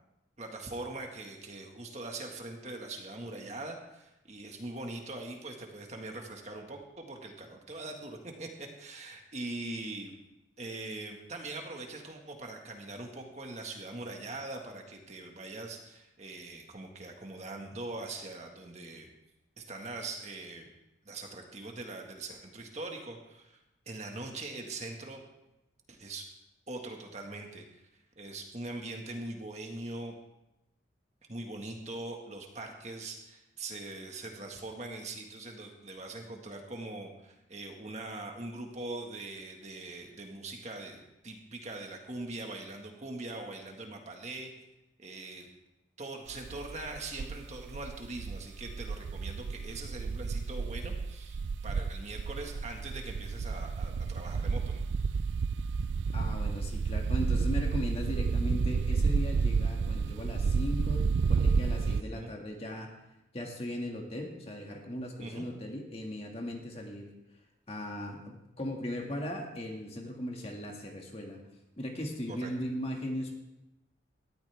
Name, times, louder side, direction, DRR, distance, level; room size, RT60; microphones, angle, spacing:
voice 1, 0.4-10.1 10.6-19.1 19.6-20.7 21.1-23.6 23.9-25.2 25.9-26.3 26.7-27.7 28.2-30.1 31.3-44.5 45.0-45.5 46.0-54.8 61.9-62.3 65.2-65.5 72.3-72.5, right 2 dB, 35° right, 2 dB, 1.8 m, -42 dB
sound 1, 46.3-62.0, right 5 dB, 75° right, 0.4 m, -31 dB
voice 2, 56.1-62.9 63.3-67.1 67.7-71.4 71.8-73.3, left 1 dB, 30° left, 1 dB, 2.0 m, -38 dB
18.5 x 13.5 x 3.5 m, 0.92 s
head